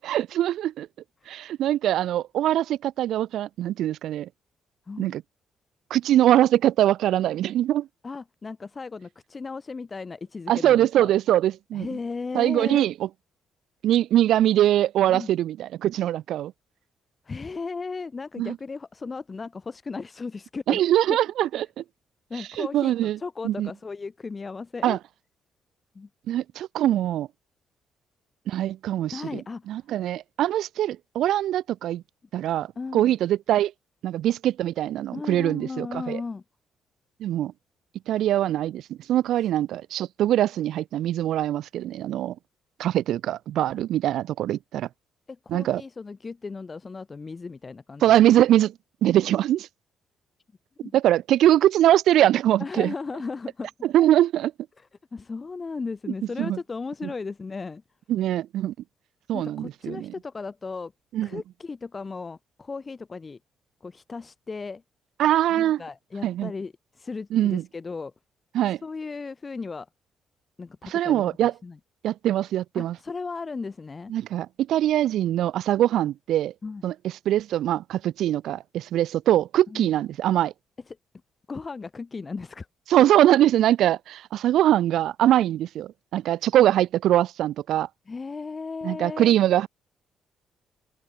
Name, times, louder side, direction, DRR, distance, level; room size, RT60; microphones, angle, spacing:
voice 1, 0.1-0.9 1.3-4.3 5.0-5.2 5.9-7.9 10.5-11.9 12.3-13.1 13.8-16.5 18.4-18.6 20.7-21.8 22.4-23.2 23.4-23.7 24.8-25.0 26.3-27.3 28.5-32.0 32.3-32.7 32.9-33.7 34.0-36.2 37.2-37.5 38.1-42.4 42.8-44.9 45.5-45.8 48.0-48.7 49.0-49.7 50.9-52.9 53.8-54.5 56.4-56.6 57.0-57.1 58.1-58.7 59.3-60.1 61.1-61.4 65.2-65.8 66.2-66.5 67.3-67.6 68.5-68.8 70.8-71.5 72.0-73.0 74.1-76.5 76.8-80.5 82.9-87.9 88.8-89.7, right 12 dB, 80° right, 0.3 m, -22 dB
voice 2, 8.0-11.1 11.7-12.9 15.1-15.3 17.2-20.8 22.3-25.0 25.9-26.1 29.1-29.7 32.7-33.1 35.1-36.4 45.3-48.2 50.8-51.0 52.6-53.7 54.8-57.8 59.3-60.9 61.2-63.4 63.8-64.8 65.5-68.1 68.8-69.9 70.6-71.8 72.7-74.1 76.6-76.8 79.7-79.9 81.5-82.7 88.1-89.3, left 4 dB, 30° left, 1.6 m, -36 dB
open air
cardioid pair, 90°, 0 cm